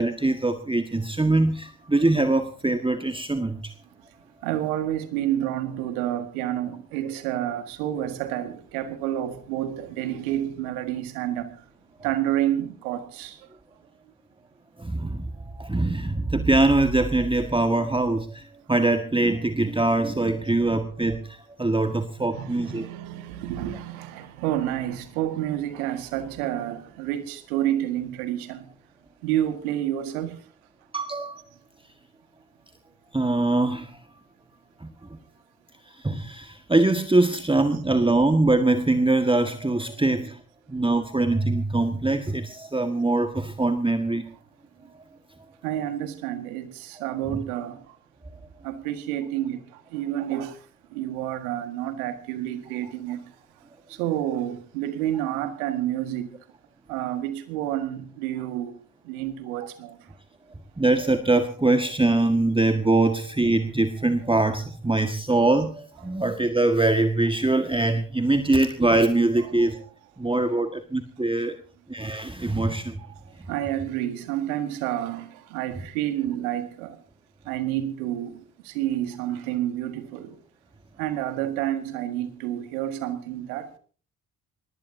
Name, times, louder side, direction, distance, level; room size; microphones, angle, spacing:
voice 1, 0.0-3.7 14.8-15.3 15.5-22.8 30.9-31.4 33.1-34.0 34.8-35.2 35.9-40.4 40.7-44.2 60.8-69.8 70.2-71.6 71.9-73.0, right 2 dB, 10° right, 1.7 m, -23 dB
voice 2, 4.4-11.6 12.0-13.5 22.2-28.7 29.2-30.4 44.8-44.9 45.6-48.0 48.6-53.2 53.9-56.3 56.9-58.8 59.0-60.1 69.4-69.7 71.4-71.5 72.5-72.8 73.2-77.0 77.5-80.4 81.0-83.8, right 12 dB, 80° right, 1.8 m, -29 dB
23.0 x 20.0 x 2.7 m
figure-of-eight pair, 40°, 43 cm